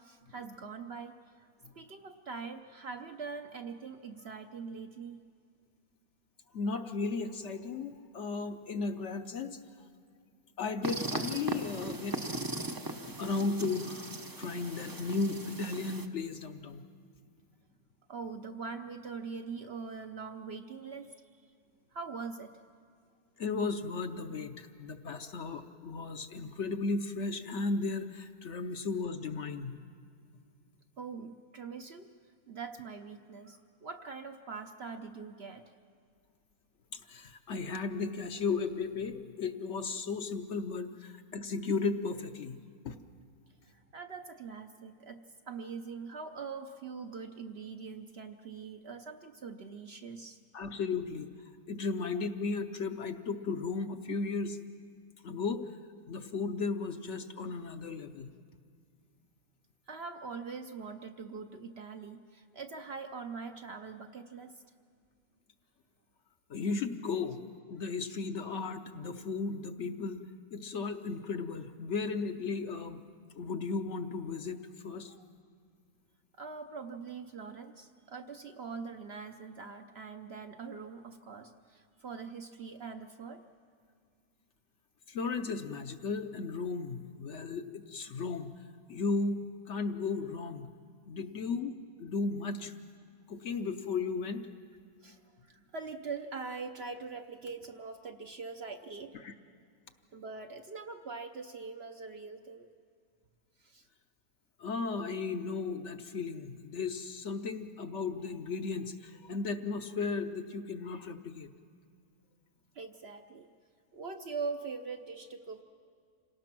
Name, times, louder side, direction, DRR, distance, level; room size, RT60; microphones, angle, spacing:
voice 1, 0.0-1.5 1.7-5.2 13.0-13.1 18.1-21.5 21.9-22.6 31.0-32.1 32.5-35.7 43.7-45.2 45.5-50.4 59.9-64.6 75.2-75.3 76.4-83.4 95.0-99.2 100.1-102.7 103.6-103.9 112.7-113.5 113.9-115.6, right 5 dB, 55° right, 6 dB, 0.8 m, -43 dB
voice 2, 6.5-9.6 10.6-12.2 13.0-14.0 14.4-16.8 23.4-29.8 36.9-43.0 50.5-51.3 51.7-54.6 55.2-55.6 56.1-58.3 66.5-67.4 67.7-70.2 70.5-73.0 73.3-75.1 85.1-88.6 88.9-90.7 91.1-92.7 93.3-94.5 99.2-99.3 104.6-111.5, left 4 dB, 60° left, 7 dB, 0.9 m, -35 dB
sound 1, 10.8-16.1, right 2 dB, 25° right, 0.5 m, -38 dB
27.0 x 18.0 x 6.0 m, 2.2 s
omnidirectional pair, 1.6 m